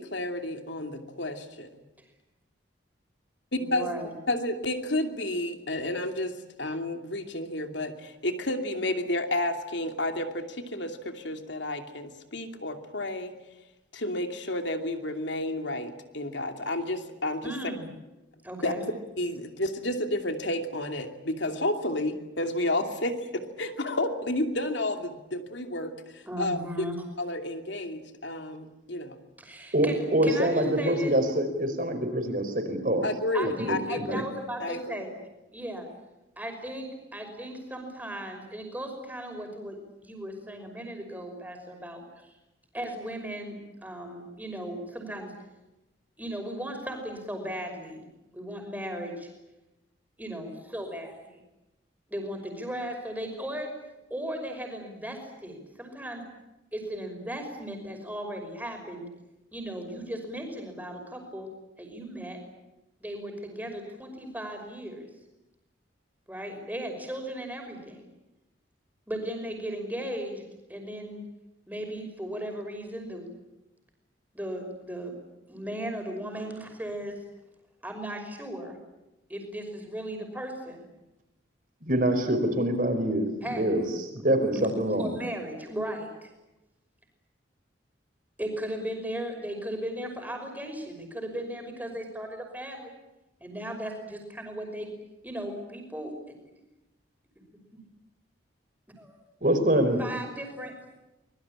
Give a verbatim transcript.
clarity on the question. Because, right. because it, it could be, and I'm just, I'm reaching here, but it could be maybe they're asking, are there particular scriptures that I can speak or pray to make sure that we remain right in God's? I'm just, I'm just mm. saying. Okay. That could be just, just a different take on it, because hopefully, as we all said, hopefully you've done all the, the pre-work mm-hmm. of you all are engaged, um, you know. Or, or it sounds like the person got it sounds like the person got second thoughts. Agree. I think, I, I, agree. I was about to say, yeah. I think I think sometimes, and it goes kind of what, what you were saying a minute ago, Pastor, about as women, um, you know, sometimes, you know, we want something so badly. We want marriage, you know, so badly. They want the dress, or they or or they have invested. Sometimes it's an investment that's already happened. You know, you just mentioned about a couple that you met. They were together twenty-five years, right? They had children and everything. But then they get engaged, and then maybe for whatever reason, the the the man or the woman says, I'm not sure if this is really the person. You're not sure for twenty-five years. And there's definitely something wrong. For marriage, right. It could have been there, they could have been there for obligation. They could have been there because they started a family. And now that's just kind of what they, you know, people. What's funny? Five different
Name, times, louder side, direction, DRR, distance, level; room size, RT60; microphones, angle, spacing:
voice 1, 0.0-1.7 3.7-3.9 4.3-13.3 13.9-17.5 18.6-18.7 19.2-26.9 27.2-29.2 33.0-34.2 34.6-35.0, left 1 dB, 75° left, 6 dB, 2.7 m, -31 dB
voice 2, 3.6-4.1 17.4-17.9 18.4-18.8 26.2-27.0 29.4-30.0 30.2-31.2 33.3-35.1 35.5-35.8 36.4-42.3 42.7-45.3 46.2-48.1 48.3-49.3 50.2-51.4 52.1-53.7 54.1-56.2 56.7-59.1 59.5-61.5 61.8-62.4 63.0-65.1 66.3-68.0 69.1-70.4 70.7-71.2 71.7-73.3 74.3-75.1 75.5-77.2 77.8-78.8 79.3-80.9 83.4-83.7 85.0-86.3 88.4-92.9 93.4-94.9 95.2-96.4 100.0-100.7, right 1 dB, 10° right, 4 dB, 5.6 m, -36 dB
voice 3, 29.7-33.0 33.4-34.2 81.9-83.8 84.1-85.2 99.4-100.0, right 1 dB, 45° right, 6 dB, 5.0 m, -25 dB
25.0 x 21.5 x 8.9 m, 0.99 s
head